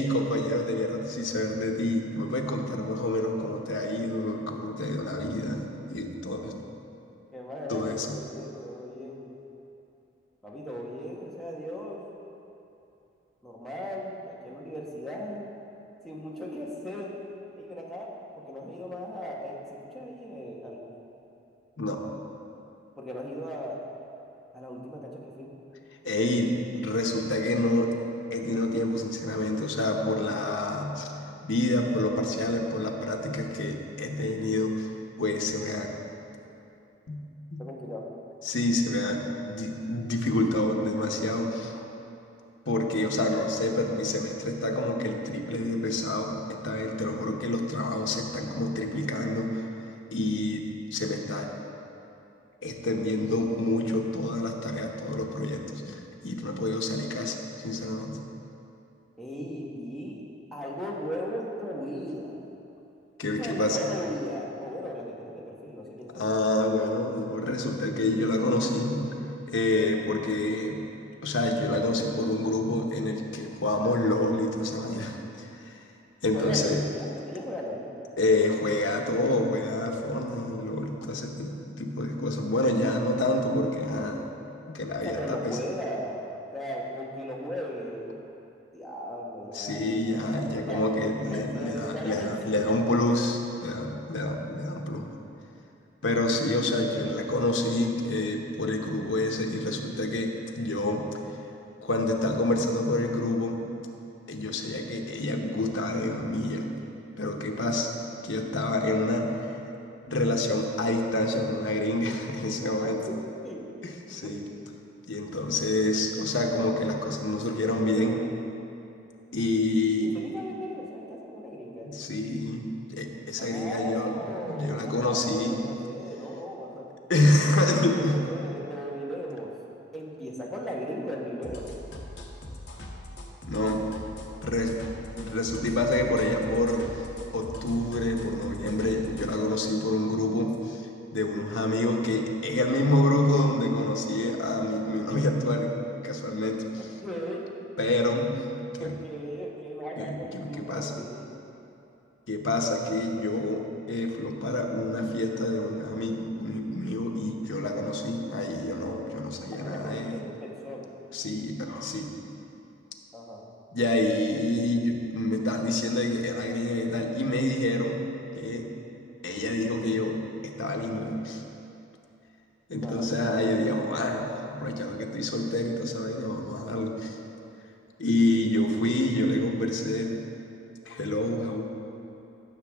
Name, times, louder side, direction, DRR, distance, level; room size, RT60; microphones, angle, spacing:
voice 1, 0.0-6.5 7.7-8.2 21.8-22.0 26.0-27.9 28.3-31.1 31.4-34.9 35.2-35.9 37.1-37.2 37.5-37.6 38.4-41.8 42.7-49.7 50.1-50.7 50.9-51.5 52.6-58.2 63.2-63.9 66.1-69.0 69.5-70.8 71.2-75.8 76.2-76.8 78.2-84.3 84.7-85.6 89.5-95.1 96.0-101.0 101.8-103.6 104.3-106.7 107.2-107.9 108.2-109.3 110.1-113.0 113.8-114.5 115.1-118.2 119.3-120.1 121.8-124.1 124.4-125.6 127.1-128.2 133.5-133.8 134.4-134.8 135.2-137.1 137.3-140.8 141.1-145.7 146.0-146.6 147.8-148.3 148.8-148.9 150.0-151.0 152.3-160.1 161.1-162.1 163.7-168.0 168.3-168.7 169.2-170.2 170.4-171.4 172.7-177.2 178.0-180.1 180.9-181.6, left 1 dB, 85° left, 2 dB, 1.0 m, -28 dB
voice 2, 7.3-9.3 10.4-12.0 13.4-15.4 16.0-17.1 17.6-20.9 23.0-23.8 24.5-25.5 37.6-38.0 42.9-43.3 59.2-60.2 60.5-62.4 63.4-66.3 76.3-77.9 85.0-88.1 88.7-90.8 91.3-93.1 112.8-113.6 114.2-114.4 117.5-118.3 120.0-121.9 123.3-126.9 127.9-129.6 129.9-131.8 147.0-147.5 148.8-151.3 159.5-160.9 163.1-163.4 172.8-173.1, equal, ahead, -5 dB, 1.3 m, -37 dB
sound 1, 131.4-139.4, left 1 dB, 65° left, 1.2 m, -41 dB
15.0 x 6.9 x 3.6 m, 2.8 s
head